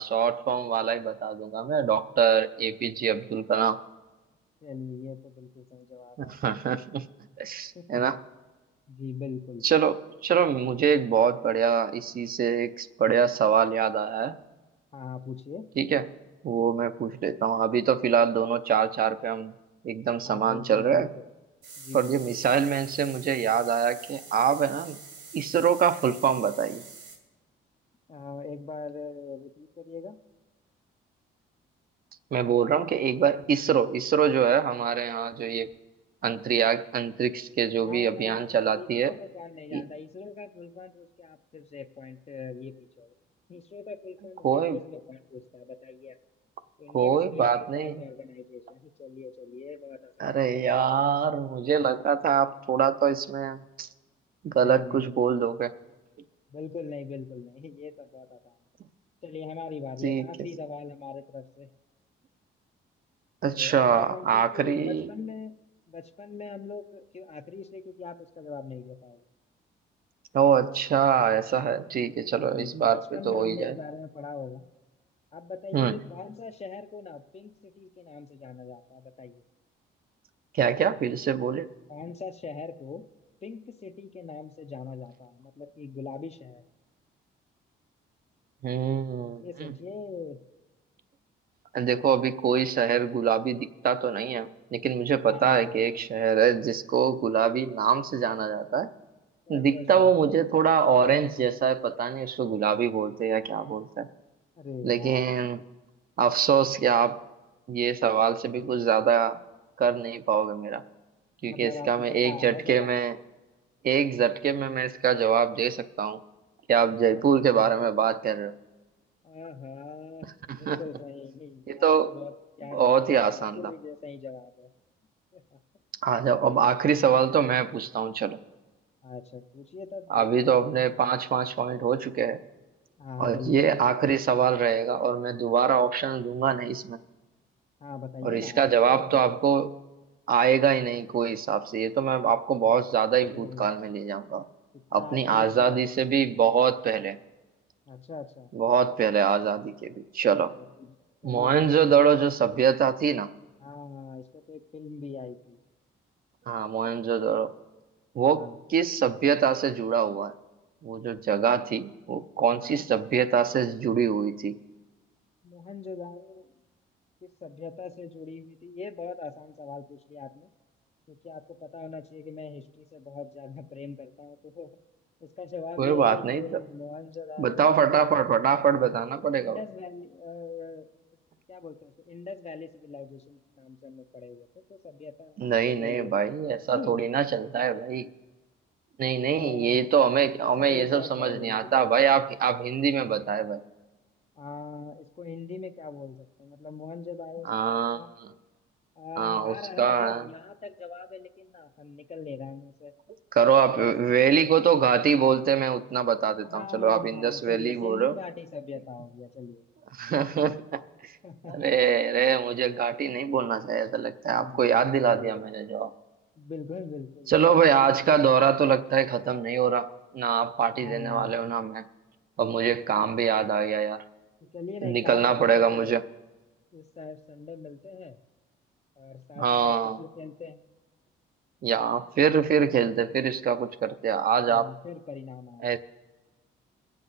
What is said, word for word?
Short form वाला ही बता दूंगा मैं, डॉक्टर एपीजे अब्दुल कलाम। चलिए ये तो बिल्कुल सही जवाब है ना। जी बिल्कुल। चलो चलो, मुझे एक बहुत बढ़िया इसी से एक बढ़िया सवाल याद आया है। हाँ हाँ पूछिए। ठीक है, वो मैं पूछ लेता हूँ। अभी तो फिलहाल दोनों चार चार पे हम एकदम समान चल रहे हैं, पर ये मिसाइल मैन से मुझे याद आया कि आप है ना इसरो का फुल फॉर्म बताइए। एक बार रिपीट करिएगा। मैं बोल रहा हूँ कि एक बार इसरो इसरो जो है हमारे यहाँ जो ये अंतरिक्ष अंतरिक्ष के जो भी अभियान चलाती है। नहीं आता इसरो का फुल फॉर्म पूछ के आप फिर से एक पॉइंट ये पीछे। इसरो का फुल फॉर्म कोई पॉइंट पूछता है, बताइए। कोई बात नहीं। चलिए चलिए। अरे यार, मुझे लगा था आप थोड़ा तो इसमें गलत कुछ बोल दोगे। बिल्कुल नहीं बिल्कुल नहीं, ये तो बहुत आसान। चलिए हमारी बारी, आखिरी सवाल हमारे तरफ से। अच्छा आखिरी। बचपन में बचपन में हम लोग क्यों आखिरी से, क्योंकि आप उसका जवाब नहीं दे पाओगे। ओह अच्छा ऐसा है, ठीक है चलो इस बार पे तो हो ही जाए। बारे में पढ़ा होगा। आप बताइए कौन सा शहर को ना पिंक सिटी के नाम से जाना जाता है, बताइए। क्या क्या फिर से बोले। कौन सा शहर को पिंक सिटी के नाम से जाना जाता है, मतलब कि गुलाबी शहर। हम्म ये सोचिए। देखो अभी कोई शहर गुलाबी दिखता तो नहीं है, लेकिन मुझे पता है कि एक शहर है जिसको गुलाबी नाम से जाना जाता है। दिखता वो मुझे थोड़ा ऑरेंज जैसा है, पता नहीं उसको गुलाबी बोलते हैं या क्या बोलते हैं। लेकिन अफसोस कि आप ये सवाल से भी कुछ ज्यादा कर नहीं पाओगे मेरा, क्योंकि इसका मैं एक झटके में एक झटके में मैं इसका जवाब दे सकता हूँ कि आप जयपुर के बारे में बात कर रहे हो। ये तो बहुत ही आसान था। सही जवाब है। आ जाओ, अब आखिरी सवाल तो मैं पूछता हूँ। चलो अच्छा पूछिए तब। अभी तो अपने पाँच पाँच पॉइंट हो चुके हैं और ये आखिरी सवाल रहेगा, और मैं दोबारा ऑप्शन दूंगा नहीं इसमें। हाँ बताइए। और इसका जवाब तो आपको आएगा ही नहीं कोई हिसाब से। ये तो मैं आपको बहुत ज्यादा ही भूतकाल में ले जाऊंगा, अपनी आजादी से भी बहुत पहले। अच्छा अच्छा। बहुत पहले आजादी के भी। चलो मोहनजोदड़ो जो सभ्यता थी ना। हाँ इस पे तो एक फिल्म भी आई थी। हाँ मोहनजोदड़ो, वो किस सभ्यता से जुड़ा हुआ है? वो जो जगह थी वो कौन सी सभ्यता से जुड़ी हुई थी? मोहनजोदड़ो किस सभ्यता से जुड़ी हुई थी? ये बहुत आसान सवाल पूछ लिया आपने, क्योंकि आपको पता होना चाहिए कि मैं हिस्ट्री से बहुत ज्यादा प्रेम करता हूँ। तो इसका जवाब कोई बात नहीं, तो बताओ फटाफट फटाफट बताना पड़ेगा। क्या बोलते हैं, इंडस वैली सिविलाइजेशन नाम से हम लोग पढ़े हुए थे। तो सभ्यता नहीं नहीं भाई, ऐसा थोड़ी ना चलता है भाई। नहीं नहीं, ये तो हमें हमें ये सब समझ नहीं आता भाई। आप आप हिंदी में बताए भाई। आ, इसको हिंदी में क्या बोल सकते हैं, मतलब मोहनजोदड़ो। हाँ उसका यहाँ तक जवाब है, लेकिन ना हम निकल ले रहे हैं से। करो आप। वैली को तो घाटी बोलते, मैं उतना बता देता हूँ। चलो आप इंडस वैली बोल रहे हो। घाटी सभ्यता हो गया। चलिए। अरे अरे मुझे घाटी नहीं बोलना चाहिए था, लगता है आपको याद दिला दिया मैंने जवाब। बिल्कुल बिल्कुल। चलो भाई, आज का दौरा तो लगता है खत्म नहीं हो रहा। ना आप पार्टी देने वाले हो ना मैं। अब मुझे काम भी याद आ गया यार, निकलना पड़ेगा मुझे। इस संडे मिलते हैं और हाँ खेलते हैं, या फिर फिर खेलते फिर इसका कुछ करते हैं। आज आप फिर परिणाम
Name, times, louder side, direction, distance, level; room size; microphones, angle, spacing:
voice 1, 0.0-3.8 6.2-7.0 7.4-8.2 9.6-14.4 15.8-16.1 16.4-19.5 19.8-21.1 21.9-25.0 25.3-26.8 32.3-35.7 36.2-39.1 39.7-39.9 44.4-44.8 46.9-47.9 50.2-53.9 54.4-55.7 60.0-60.2 63.4-65.1 70.3-73.7 75.7-76.0 80.6-81.7 88.6-89.7 91.7-98.9 99.5-104.1 104.8-105.6 106.2-107.2 107.7-109.4 109.8-110.8 111.4-113.2 113.8-116.2 116.7-118.5 120.5-120.8 121.7-122.1 122.7-123.6 126.0-128.4 130.1-132.4 133.2-137.0 138.2-139.8 140.3-144.4 144.9-147.2 148.5-150.6 151.2-153.3 156.5-157.5 158.2-160.3 160.8-164.6 175.8-176.4 177.4-179.6 185.4-188.1 189.0-193.6 197.5-198.0 199.2-200.2 203.3-208.2 209.9-211.1 211.5-215.9 217.3-221.8 222.4-224.0 224.8-226.0 229.4-230.0 231.6-234.7 235.6-235.8, right 8 dB, 45° right, 0.6 m, -24 dB
voice 2, 4.6-6.6 7.7-8.2 8.9-9.7 14.9-15.6 20.3-21.3 21.8-22.4 28.1-30.2 37.8-43.1 43.5-46.2 46.8-50.3 54.5-55.3 56.5-58.6 59.2-61.7 63.4-65.5 65.9-69.2 71.5-71.7 72.5-74.7 75.3-79.4 81.9-83.0 83.4-86.6 89.2-90.4 95.2-95.8 99.5-100.5 104.6-105.2 111.4-112.9 117.1-117.2 117.6-118.1 119.2-120.3 120.5-124.7 125.3-125.6 126.3-126.7 129.0-130.6 133.0-133.8 137.8-138.6 138.9-139.2 143.2-143.7 144.9-145.8 147.9-148.5 150.8-150.9 151.2-152.1 153.6-155.6 158.3-158.6 162.5-162.9 165.4-166.5 167.2-170.5 171.1-174.7 175.2-177.7 179.4-180.9 181.5-185.4 185.7-186.2 186.6-187.0 189.3-191.9 194.4-198.1 199.0-202.9 203.7-204.1 204.5-204.7 206.4-209.6 211.2-211.7 212.2-212.3 214.3-215.5 216.4-217.3 220.7-221.5 224.5-225.9 226.7-228.2 229.0-230.6 234.4-235.7, left 5 dB, 35° left, 0.6 m, -41 dB
sound 1, 21.6-27.2, right 4 dB, 85° right, 2.5 m, -46 dB
22.0 x 7.9 x 4.0 m
cardioid pair, 90°, 20 cm